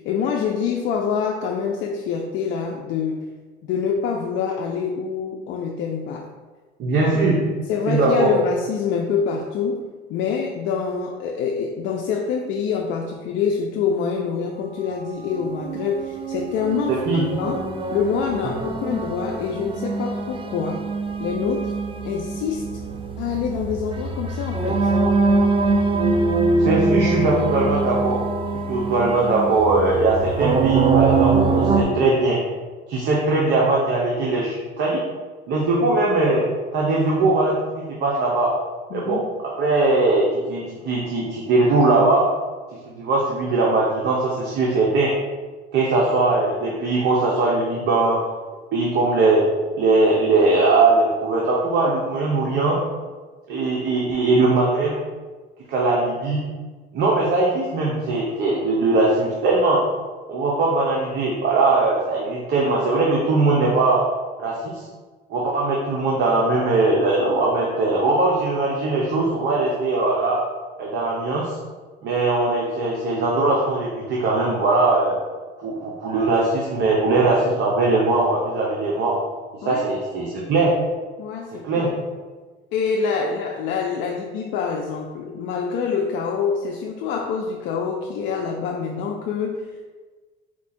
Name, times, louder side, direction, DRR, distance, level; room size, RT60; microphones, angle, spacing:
voice 1, 0.0-3.3 3.6-6.3 7.0-7.1 7.7-9.8 10.1-17.6 17.9-20.8 21.2-21.8 22.0-22.8 23.2-24.9 38.9-39.3 79.6-79.8 81.2-81.9 82.7-89.7, left 6 dB, 65° left, 0 dB, 0.5 m, -26 dB
voice 2, 6.8-7.4 7.9-8.3 16.9-17.2 18.4-18.5 26.5-28.2 28.7-32.4 32.9-35.0 35.5-36.5 36.7-38.5 38.9-39.2 39.6-42.3 42.9-45.1 45.7-48.2 48.7-49.4 49.8-52.8 53.5-55.0 55.7-56.4 56.9-59.8 60.3-64.0 64.4-64.8 65.3-70.4 70.8-71.6 72.0-75.2 75.6-79.2 79.6-80.7 81.6-81.9 83.2-83.3, right 3 dB, 55° right, -3 dB, 0.9 m, -20 dB
sound 1, 15.3-31.8, right 3 dB, 25° right, 0.4 m, -23 dB
4.4 x 2.4 x 4.2 m, 1.3 s
cardioid pair, 110°, 21 cm